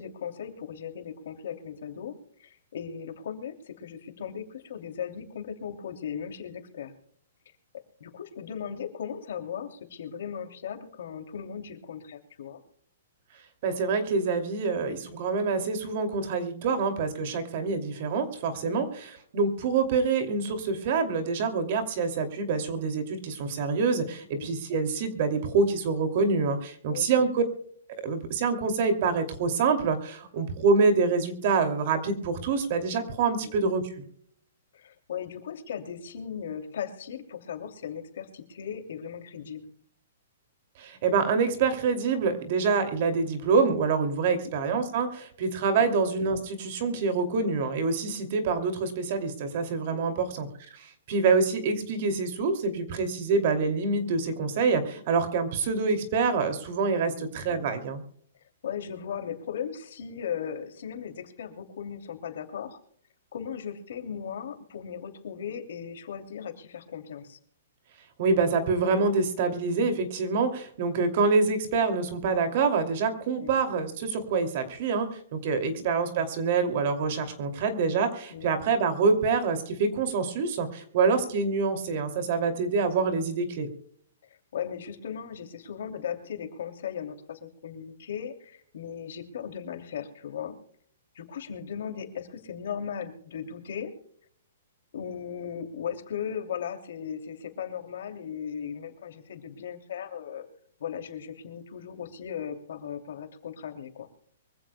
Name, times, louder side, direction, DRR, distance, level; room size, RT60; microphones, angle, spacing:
voice 1, 0.0-2.1 2.4-6.9 8.0-12.6 24.3-24.5 26.9-27.3 33.4-33.5 34.7-39.7 44.3-44.5 45.8-46.0 50.0-50.3 57.1-57.3 58.6-62.8 63.3-67.4 73.4-73.5 75.7-75.9 78.3-78.5 84.2-90.5 91.1-93.9 94.9-100.5 100.8-104.1, left 8 dB, 65° left, 6 dB, 2.8 m, -37 dB
voice 2, 13.6-27.4 28.0-33.8 40.8-50.5 50.8-58.0 68.2-83.7, right 4 dB, 40° right, 7 dB, 2.6 m, -26 dB
24.0 x 15.5 x 2.2 m, 0.63 s
hypercardioid pair, 165°, 0 cm